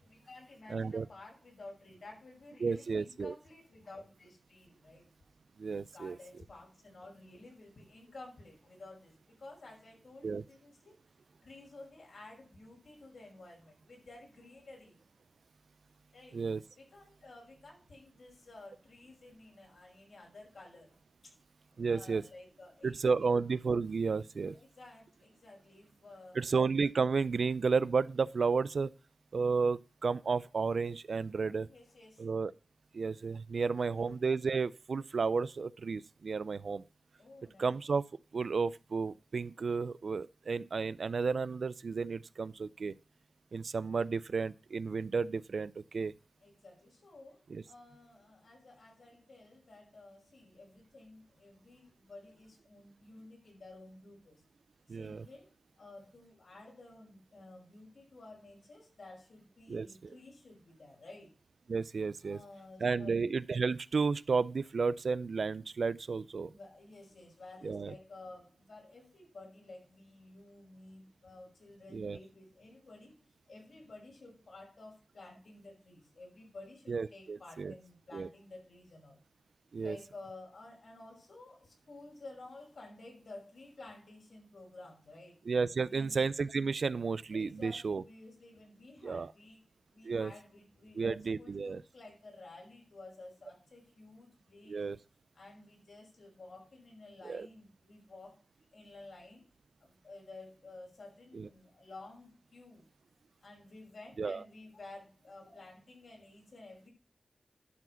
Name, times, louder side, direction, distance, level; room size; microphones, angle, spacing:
voice 1, 0.0-5.1 5.6-10.9 11.4-15.0 16.1-16.4 16.8-21.3 21.7-23.3 24.5-26.6 31.7-32.3 33.5-33.9 37.2-37.7 46.4-54.4 54.9-61.3 62.2-63.3 66.5-79.2 79.8-85.4 85.7-86.2 87.3-89.6 89.9-94.8 95.4-98.4 98.7-99.5 99.8-102.9 103.4-106.9, left 2 dB, 80° left, 5.7 m, -53 dB
voice 2, 0.7-1.1 2.6-3.3 5.6-6.2 10.2-10.4 16.3-16.6 21.8-22.2 22.8-24.6 26.3-28.9 29.3-31.7 32.2-32.5 32.9-36.8 37.6-38.0 38.3-42.9 43.5-46.1 47.5-47.6 54.9-55.3 59.7-59.9 61.7-62.4 62.8-66.5 67.6-67.9 71.9-72.2 76.9-77.7 78.1-78.3 79.7-80.0 85.5-88.0 89.0-89.3 90.0-90.3 91.0-91.8 94.7-95.0 97.2-97.5 101.3-101.5 104.2-104.4, right 4 dB, 80° right, 0.4 m, -32 dB
12.0 x 4.9 x 5.6 m
wide cardioid pair, 85°, 0 cm